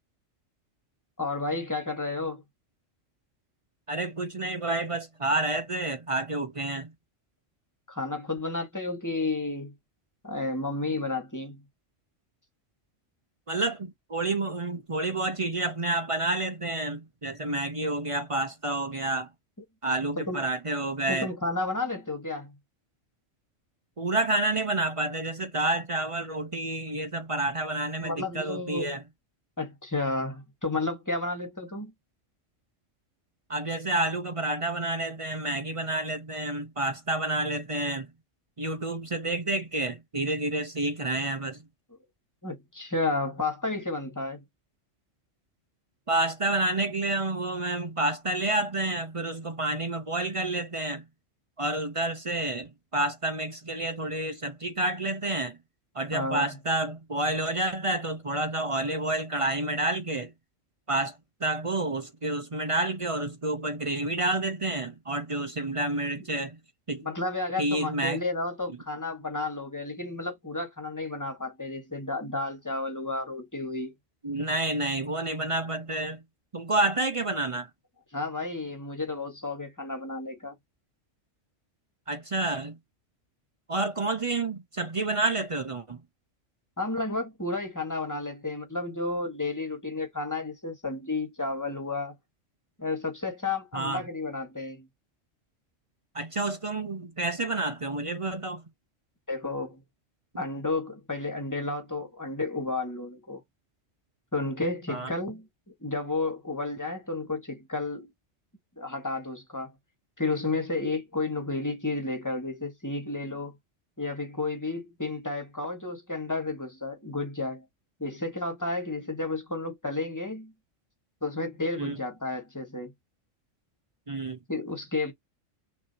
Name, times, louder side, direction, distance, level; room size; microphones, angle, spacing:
voice 1, 1.2-2.4 7.9-9.7 10.2-11.6 20.3-20.4 21.1-22.5 28.0-28.8 29.6-31.9 42.4-44.4 56.1-56.5 67.0-73.9 78.1-80.5 86.8-92.1 92.8-94.9 99.3-99.8 100.4-103.4 104.3-105.5 105.8-108.1 108.8-109.7 110.2-113.5 114.0-117.7 118.0-120.5 121.2-122.9 124.5-125.1, left 2 dB, 15° left, 1.5 m, -32 dB
voice 2, 3.9-6.9 13.5-19.3 19.8-21.3 24.0-29.0 33.5-38.1 38.6-41.7 46.1-51.1 51.6-55.6 55.9-60.3 60.9-66.6 66.9-67.1 67.6-68.2 74.2-76.2 76.5-77.7 82.1-82.8 83.7-86.0 93.7-94.0 96.1-98.6 104.9-105.1 121.8-122.0 124.1-124.4, right 2 dB, 35° right, 0.6 m, -29 dB
6.1 x 2.8 x 2.8 m
omnidirectional pair, 1.3 m